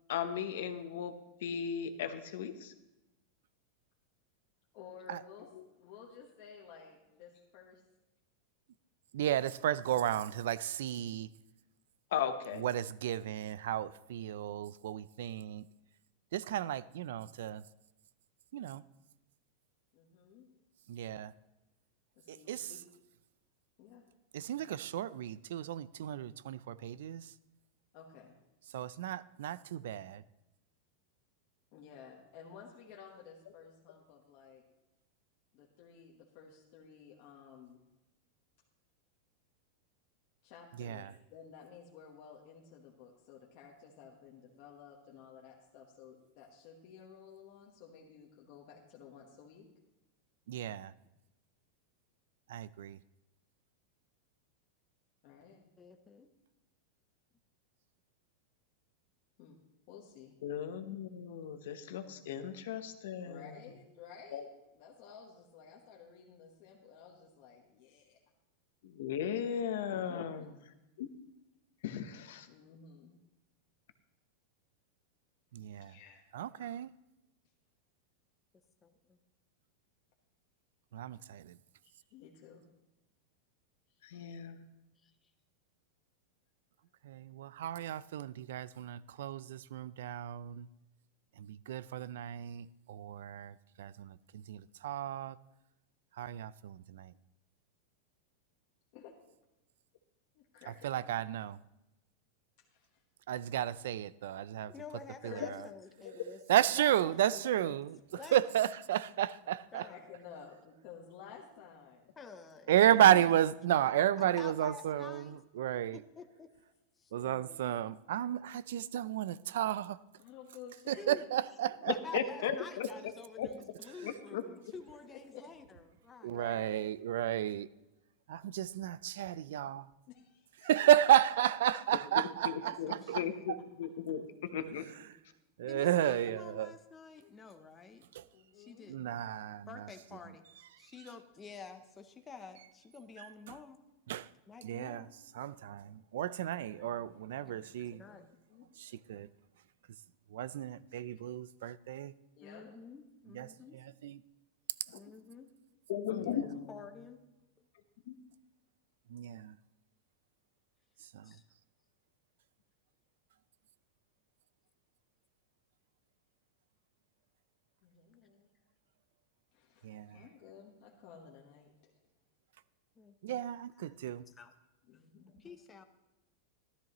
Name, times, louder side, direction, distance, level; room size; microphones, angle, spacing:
voice 1, 0.1-1.1 1.4-2.7 12.1-12.6 60.4-63.4 64.3-64.4 68.8-70.5 71.0-71.1 71.8-72.5 84.0-84.7 105.4-105.5 122.1-122.9 123.4-123.5 124.0-124.4 132.5-134.2 134.5-134.8 155.9-156.7 158.1-158.2, left 8 dB, 70° left, 0.9 m, -36 dB
voice 2, 4.7-5.5 5.8-7.8 19.9-20.5 22.1-22.8 23.8-24.1 27.9-28.4 28.9-29.0 31.7-34.6 35.5-37.8 40.4-49.7 55.2-55.6 59.4-59.6 59.9-60.3 62.0-62.2 63.2-68.2 69.9-70.7 72.5-73.1 75.6-76.2 76.5-76.7 81.8-82.6 83.9-84.3 98.9-99.2 100.3-101.1 102.6-103.0 105.2-105.5 109.8-112.1 112.9-113.0 120.1-121.3 121.7-122.1 123.9-124.0 125.1-125.5 126.2-126.9 130.1-130.7 131.7-131.8 137.2-137.3 138.3-138.9 147.1-147.8 148.0-148.2 148.5-148.7 152.3-152.8 153.5-153.6 167.8-168.5 169.5-171.9 174.9-175.4, left 7 dB, 40° left, 1.2 m, -54 dB
voice 3, 9.1-11.3 12.6-15.6 16.3-17.6 18.5-18.8 20.9-21.3 22.3-22.7 24.3-27.3 28.7-30.2 40.8-41.1 50.5-50.9 52.5-53.0 75.5-75.9 76.3-76.9 80.9-81.6 87.0-90.7 91.4-95.4 96.2-97.1 100.8-101.6 103.3-104.7 105.2-105.6 106.5-108.0 108.3-109.9 112.7-116.0 117.1-120.0 120.9-121.9 126.2-127.7 128.3-129.9 130.6-133.2 133.5-133.6 135.6-136.7 138.1-138.2 138.9-139.9 143.2-143.3 144.1-144.3 144.6-145.1 145.3-148.0 148.8-149.3 150.3-152.1 153.3-153.5 154.0-154.2 159.1-159.6 161.1-161.3 169.8-170.2 173.2-174.2, right 11 dB, 75° right, 0.4 m, -32 dB
voice 4, 55.8-56.3 78.8-79.2 85.0-85.1 104.7-106.4 106.7-107.8 108.1-108.4 109.7-110.1 112.2-113.2 114.2-116.5 117.0-117.7 121.0-121.2 121.9-126.3 132.6-133.4 135.6-138.1 138.5-139.1 139.7-140.4 140.8-143.8 144.5-145.2 146.8-146.9 147.6-148.2 152.4-153.8 154.9-155.5 156.7-157.2 161.2-161.4 173.0-173.1 173.8-174.0 174.3-174.5 175.4-175.8, left 5 dB, 15° left, 0.6 m, -50 dB
13.5 x 12.5 x 3.0 m
supercardioid pair, 175°, 0 cm